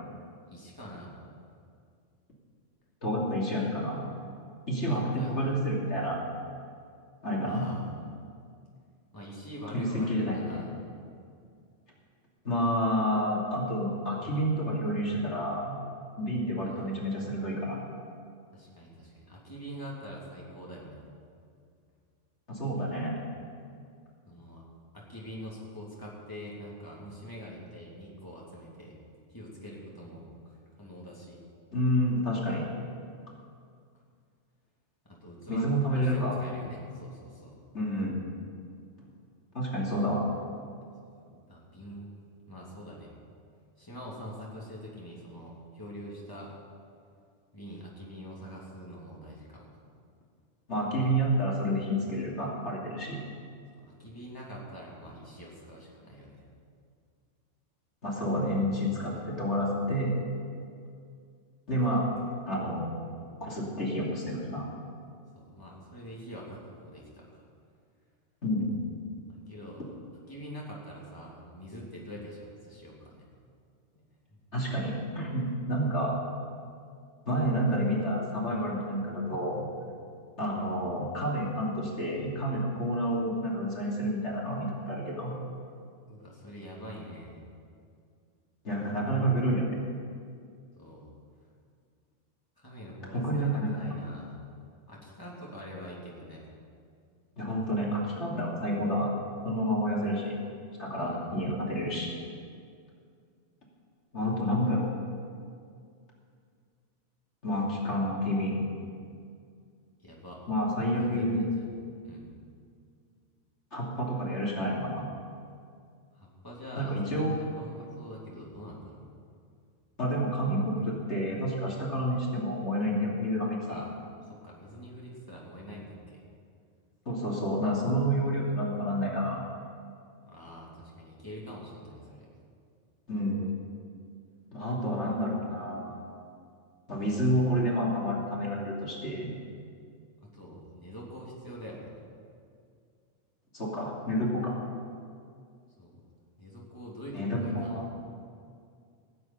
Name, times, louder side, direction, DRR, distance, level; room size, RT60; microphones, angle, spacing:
voice 1, 0.4-1.2 4.8-5.3 7.5-7.9 9.1-10.7 16.6-17.0 18.5-21.1 24.2-24.6 24.9-28.9 29.3-31.4 35.0-37.6 41.3-42.1 42.5-43.2 43.8-46.6 47.5-49.7 53.8-56.4 59.0-59.2 61.9-62.0 65.3-67.4 69.3-69.8 70.3-73.2 74.3-74.4 86.1-87.4 90.8-91.1 92.6-94.4 94.9-96.5 100.8-101.4 110.0-110.4 110.7-111.7 112.0-112.3 116.1-119.1 120.8-120.9 123.7-124.0 124.3-126.2 130.2-132.3 140.3-141.9 145.8-146.0 146.4-147.9, equal, 15° left, -5 dB, 3.0 m, -45 dB
voice 2, 3.0-4.0 4.7-6.2 7.2-7.6 9.7-10.6 12.4-15.8 16.2-17.8 22.5-23.2 31.7-32.6 35.5-36.3 37.7-38.2 39.5-40.3 50.7-53.2 58.0-59.1 59.4-60.2 61.7-62.1 62.5-62.9 63.4-64.6 68.4-68.7 74.5-76.2 77.3-79.7 80.4-85.4 88.6-89.7 93.1-93.7 97.4-99.1 99.4-100.4 100.8-102.1 104.1-104.9 107.4-108.7 110.5-111.4 113.7-115.1 116.7-117.3 120.0-120.7 121.1-123.8 127.0-129.4 133.1-133.5 134.5-136.0 136.9-139.3 143.5-144.6 147.1-147.9, equal, 70° left, -4 dB, 3.2 m, -29 dB
17.5 x 7.7 x 9.5 m, 2.2 s
omnidirectional pair, 1.2 m